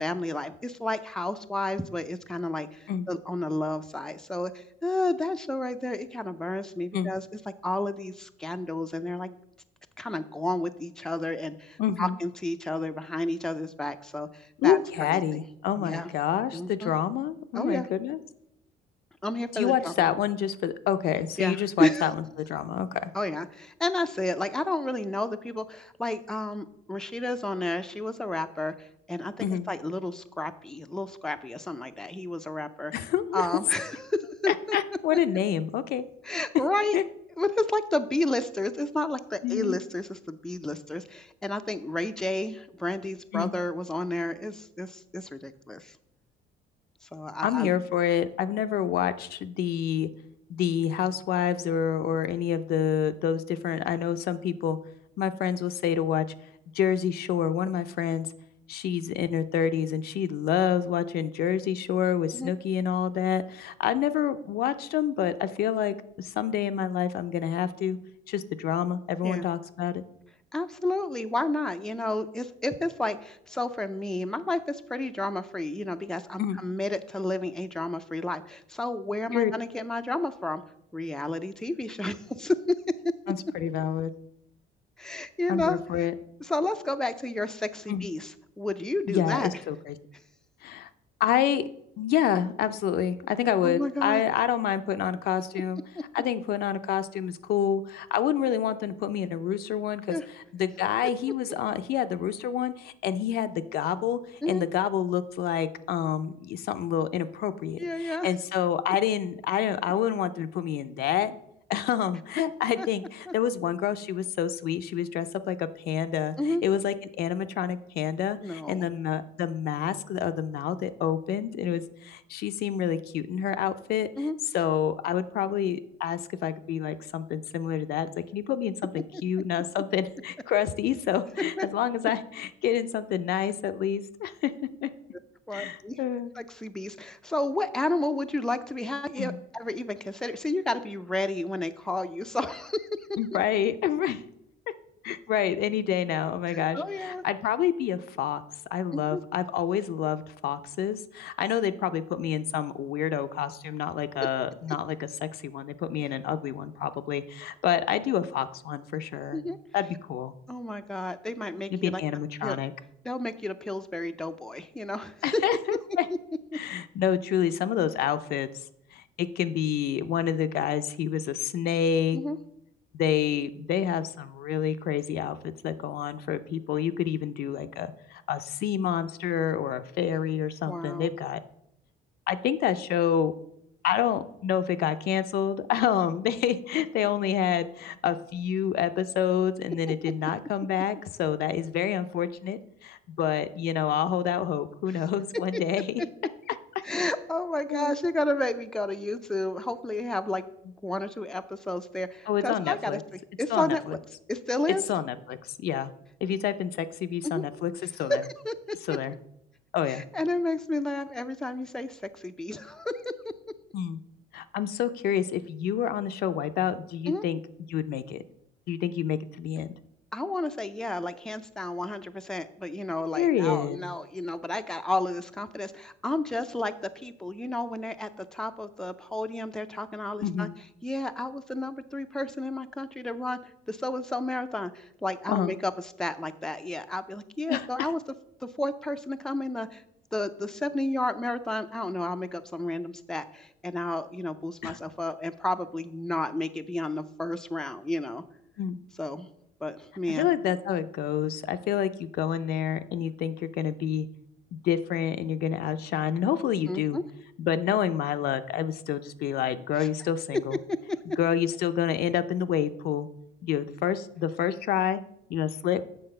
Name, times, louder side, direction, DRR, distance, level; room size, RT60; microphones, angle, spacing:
voice 1, 0.0-7.3 7.6-9.3 10.0-15.2 15.8-16.1 16.5-16.9 17.5-17.9 19.2-20.1 21.4-22.1 23.1-32.9 33.3-34.8 36.2-37.0 37.4-45.9 47.1-47.7 62.3-62.5 69.2-69.5 70.5-80.6 80.9-82.7 85.0-85.8 86.4-89.5 93.6-94.2 100.1-100.2 104.4-104.6 107.8-108.3 112.8-112.9 113.3-113.4 116.4-116.6 118.4-118.8 124.2-124.3 129.1-129.2 131.6-131.7 135.5-136.0 136.4-142.9 146.5-147.2 148.9-149.2 159.3-159.6 160.5-162.0 162.4-162.6 163.0-165.4 172.1-172.4 180.7-181.1 194.9-195.0 195.5-195.6 196.8-200.5 200.8-203.0 203.4-203.8 204.3-204.8 207.2-207.4 208.1-208.2 208.4-208.8 209.9-213.0 217.1-217.2 220.1-230.5 230.8-233.4 233.7-235.7 236.0-238.0 238.4-239.8 240.1-248.2 249.0-249.3 249.6-250.3 256.7-257.0 260.9-261.0, left 2 dB, 5° left, 8 dB, 0.5 m, -31 dB
voice 2, 11.8-12.2 14.6-18.2 19.5-22.1 22.5-23.1 29.4-29.7 32.9-33.5 34.5-36.1 36.9-37.0 39.4-39.8 43.3-43.5 47.4-50.1 50.5-54.8 55.2-56.3 56.7-58.3 58.7-68.0 68.3-70.0 76.4-76.6 79.3-79.6 83.3-84.1 85.5-86.1 87.9-88.1 89.1-90.0 90.6-90.9 91.2-91.7 92.0-95.8 96.1-100.2 100.5-111.4 111.7-116.4 116.6-124.1 124.5-134.5 134.8-134.9 135.5-136.3 139.2-139.4 143.2-144.2 145.0-148.4 148.7-159.4 159.7-160.3 161.7-162.7 165.2-166.1 166.5-168.5 168.9-172.2 172.9-181.4 182.3-183.3 183.8-195.9 196.5-196.6 197.7-198.0 202.3-203.0 203.5-204.0 204.9-205.9 206.2-208.2 208.9-209.1 209.7-210.0 213.7-214.0 214.3-217.4 217.7-218.2 218.7-219.8 223.2-223.8 230.2-230.5 235.3-235.5 237.5-237.9 244.6-244.8 248.6-248.8 250.1-254.1 254.5-257.0 257.4-260.6 261.2-263.1 263.4-265.0 265.3-265.8, left 10 dB, 65° left, 11 dB, 0.5 m, -28 dB
7.7 x 4.0 x 6.6 m, 0.76 s
cardioid pair, 110°, 17 cm